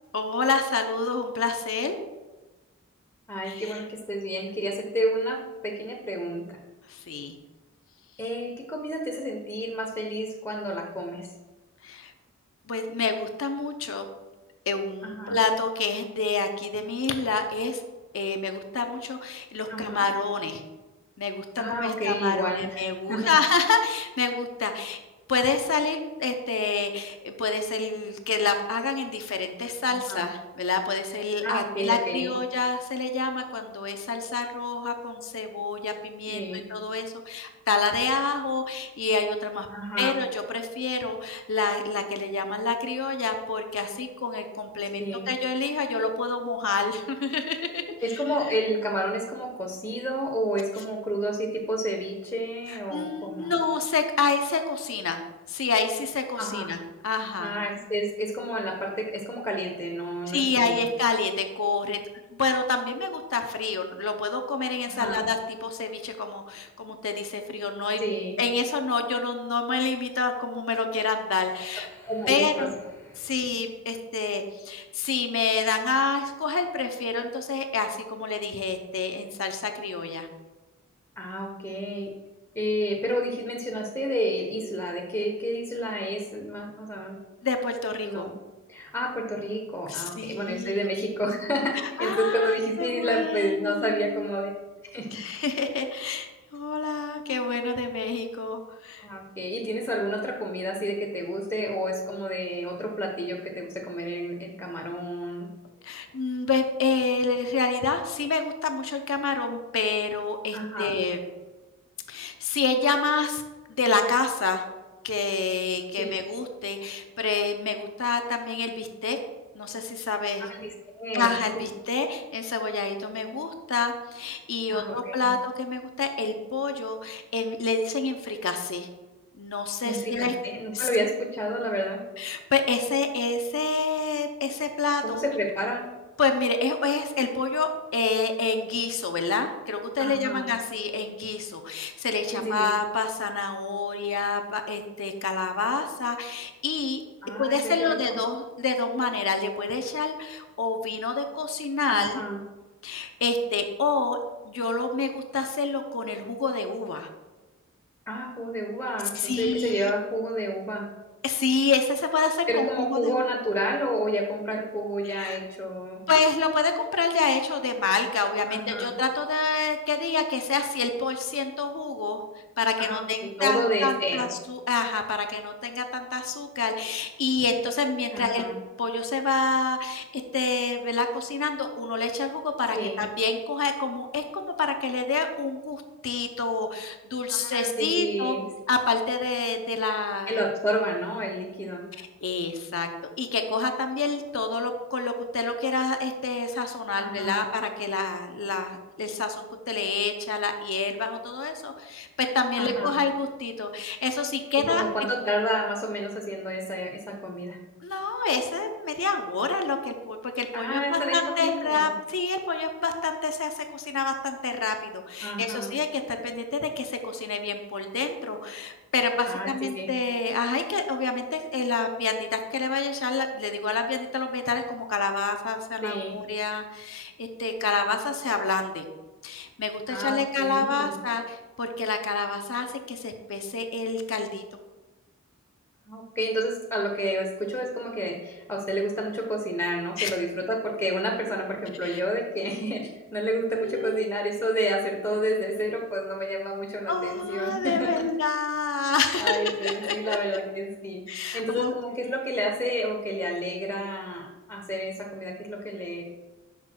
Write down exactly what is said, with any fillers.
Hola, saludos, un placer. Ay, qué bueno que estés bien. Quería hacerte una pequeña pregunta. Sí. Eh, ¿qué comida te hace sentir más feliz cuando la comes? Pues me gusta mucho, eh, un Ajá, plato que es de aquí de mi isla, es, eh, me gusta mucho los ajá. camarones. Me gusta Ah, comer okey, camarones, igual. me gusta, me gusta. Puede salir, este, puede ser que la hagan en diferentes salsas, Ajá. ¿verdad? Puede ser, Ah, aquí okey, la okey. criolla se le llama cuando es salsa roja con cebolla, pimiento y Sí. todo eso, está la de ajo y hay otra más, pero Ajá. yo prefiero la la que le llaman la criolla, porque así con el complemento que yo Sí. elija, yo lo puedo mojar. ¿Es como el camarón es como cocido o es como crudo así tipo ceviche o Mm, cómo? no, se ahí se cocina. Sí, ahí sí se Ajá. cocina. Ajá. Ah, es es es como en la parte es como caliente, no no es Sí, ahí es frío. caliente, correcto. Pero también me gusta frío, lo puedo comer en Ajá. ensaladas tipo ceviche, como como usted dice, frío, no hay en Sí, eso no, yo no no me limito a como me lo quieran dar. como Pero gustos. si, este, si me dan a escoger, prefiero entonces, así como le dije, este, en salsa criolla. Ah, okey. Eh, pero diji mencionaste de isla, ¿de qué qué isla es? Ma o sea, De Puerto Rico. no. Ah, Puerto Rico. Ah, okey. Bueno, yo soy de Sí. México. Entonces, cuando ¡Ay, qué dijiste isla, pues, no bueno! sabía cómo de Hola, qué bueno, de México. Ah, okey. ¿Y tienes alguna otra comida así de que te guste, o es como de otro platillo que te guste comer, el el camarón? Mm, pues, eh, en realidad sí me gusta mucho el camarón, pero, Ajá. este, si es ya más de la casa que que me Sí. guste, pre me gusta también el bistec, no sé si sabes. Ah, Ajá, el bistec. bistec encebollado me gusta, y Ah, otro okey. plato que me gusta, el pollo, em, le dicen en fricasé. No sé En si la fricasé, nunca lo había sí, escuchado, la verdad. pues ese ese ese ¿Cómo se plato, prepara? pues mire, es es el pollo, eh, en guiso, ¿verdad? Creo que ustedes le llaman Ajá. así, en guiso. Se le echa Sí, sí, sí. papa, zanahoria, pa este, calabaza, y puede Ay, se oye hacerlo de rico. dos de dos maneras. Le puede echar o vino de cocinar, Ajá. este, o yo lo me gusta hacerlo con el jugo de uva. Ah, jugo de uva. No sabía que se Sí, llevaba jugo de uva. sí, ese se puede hacer ¿Pero con como jugo de jugo uva. natural o ya compra el jugo ya hecho? Pues lo puede comprar ya hecho de marca, obviamente. Yo Ajá. trato de que diga que sea cien por ciento jugo para que no Ah, okey, tenga todo de tanta cero. azu ajá, para que no tenga tanta azúcar. Y entonces, mientras el Ajá. pollo se va, este, ¿verdad?, cocinando, uno le echa el jugo para que Sí. también coja como es como para que le dé un gustito Ah, sí, dulcecito, sí. aparte de de Que la. lo absorba, ¿no? El líquido. Exacto, y que coja también todo lo con lo que usted lo quiera, este, sazonar, ¿verdad? Ajá. Para que la la el sazón que usted le echa, las hierbas o todo eso, pues también le coja el Ajá. gustito. Eso sí, ¿Y queda como cuánto tarda más o menos haciendo esa esa comida? no, esa es media hora lo que el pollo, porque el pollo es Ah, está bien bastante rap poquito. sí, el pollo es bastante se hace cocina bastante rápido. Eso sí, hay Ajá. que estar pendiente de que se cocine bien por dentro, pero Ah, sí, sí. básicamente ajá, y que obviamente, eh, las vianditas que le vaya a echar, la le digo a las vianditas, los vegetales como calabaza, Sí. zanahoria, este, calabaza se ablande. Me gusta Ah, echarle okey. calabaza, porque la calabaza hace que se espese el caldito. Ah, okey, entonces, a lo que escucho es como que a usted le gusta mucho cocinar, ¿no? Que lo disfruta, porque una persona, por ejemplo, yo de que no le gusta mucho cocinar, eso de hacer todo desde cero, pues no me llama mucho la atención. ¡Oh, de verdad! Ay, sí, sí, la verdad que sí. Entonces, ¿como qué es lo que le hace o que le alegra hacer esa comida? ¿Qué es lo que le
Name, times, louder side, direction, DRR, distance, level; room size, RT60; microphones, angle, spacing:
voice 1, 0.1-2.0 3.4-3.7 6.9-7.3 11.8-12.1 12.7-14.0 14.7-17.8 18.1-20.6 21.2-25.0 25.3-39.7 40.0-47.8 52.7-55.2 55.5-57.5 60.3-62.0 62.3-68.0 68.4-71.9 72.3-72.7 73.2-80.3 87.4-88.3 89.9-90.8 91.7-94.2 95.1-99.1 105.8-111.2 112.1-113.4 113.7-114.6 115.0-119.2 119.5-120.5 121.1-128.9 129.4-130.3 130.7-130.9 132.2-135.2 136.2-147.0 147.4-152.2 152.8-154.2 154.4-157.1 159.1-159.9 161.2-163.2 165.1-165.4 166.1-172.2 172.6-178.5 178.8-188.4 188.7-190.4 192.0-192.9 193.2-204.8 207.8-228.8 229.2-234.4 240.0-240.1 241.8-242.0 243.6-244.0 246.9-250.2 251.1-251.7, left 4 dB, 75° left, 6 dB, 0.6 m, -28 dB
voice 2, 3.3-6.6 8.2-11.3 15.0-15.4 19.7-20.0 21.6-22.8 23.1-23.3 30.1-30.3 31.4-32.3 36.3-36.6 39.7-40.1 45.0-45.3 48.0-53.5 56.4-56.7 57.4-60.9 64.9-65.2 68.0-68.4 71.9-72.7 73.0-73.3 81.2-82.1 82.5-87.2 88.0-88.3 88.7-94.5 94.9-95.2 99.0-105.5 110.5-111.0 116.0-116.1 120.4-121.3 124.7-125.3 129.8-132.0 135.0-135.9 140.0-140.5 142.3-142.7 147.2-148.2 151.9-152.4 158.1-160.9 162.5-166.0 168.5-168.9 172.8-174.3 178.1-178.6 182.7-183.0 187.3-188.4 190.3-191.8 197.0-197.4 202.6-203.0 204.7-207.6 210.5-211.9 215.2-215.7 219.3-219.9 225.8-226.1 229.9-230.9 235.9-248.0 249.2-251.0 251.3-256.0, equal, 10° left, 1 dB, 0.9 m, -30 dB
10.5 x 5.9 x 2.3 m, 1.2 s
head